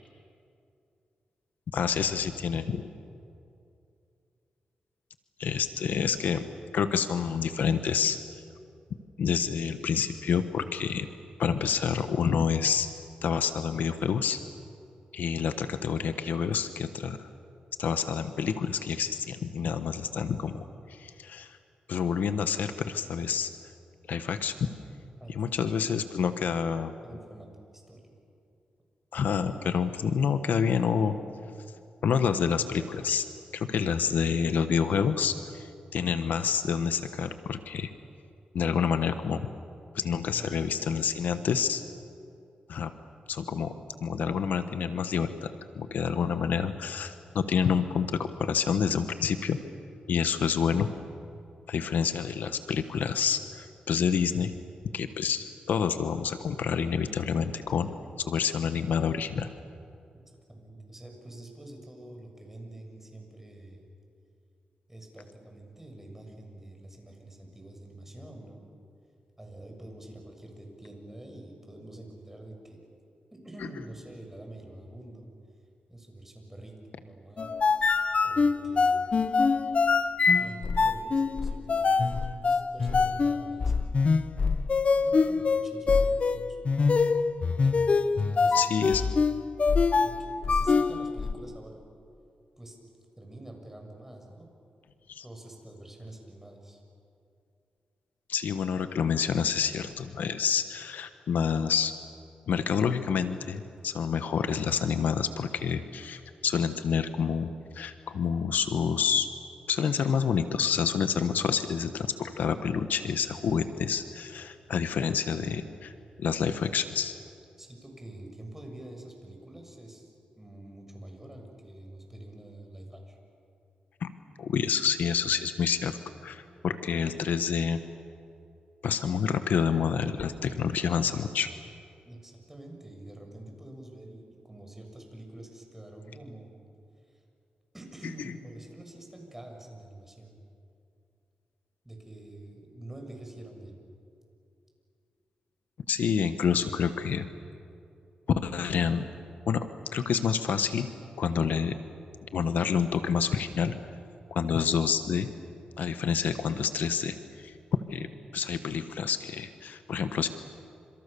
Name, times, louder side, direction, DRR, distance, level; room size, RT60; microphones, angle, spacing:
voice 1, 1.7-2.9 5.4-6.5 6.7-8.2 9.2-11.1 11.4-12.9 13.2-14.4 15.1-17.3 17.8-20.6 20.9-21.6 21.9-23.5 24.1-24.7 25.3-26.9 29.1-31.2 32.0-33.2 33.5-37.9 38.5-39.5 39.9-41.8 42.7-42.9 43.3-43.7 44.0-49.6 50.1-50.9 51.7-54.5 54.9-57.9 58.3-59.5 88.5-89.0 95.1-95.2 98.3-101.9 102.5-109.3 109.7-115.9 116.2-117.1 124.0-124.1 124.4-126.0 126.2-127.8 128.8-131.5 138.2-138.3 145.9-147.3 148.4-149.1 149.5-150.9 151.2-151.8 152.3-153.7 154.3-155.3 155.8-157.6 157.9-158.1 158.3-160.3, left 7 dB, 80° left, 10 dB, 1.2 m, -28 dB
voice 2, 25.2-26.6 27.0-27.5 27.7-28.0 40.3-40.9 41.2-41.3 60.5-63.9 64.9-68.6 69.4-72.9 73.3-75.3 75.9-76.8 77.0-77.5 78.2-79.1 80.4-83.8 84.9-86.6 88.2-89.3 90.0-91.8 92.6-92.8 93.2-94.5 95.2-96.8 115.0-115.6 117.6-120.1 120.4-123.2 132.0-136.6 137.1-137.2 137.7-140.4 141.8-143.8, right 1 dB, 10° right, 2 dB, 6.9 m, -46 dB
sound 1, 77.4-91.3, left 4 dB, 45° left, 0.9 m, -25 dB
30.0 x 27.0 x 6.9 m, 2.6 s
cardioid pair, 80°, 3 cm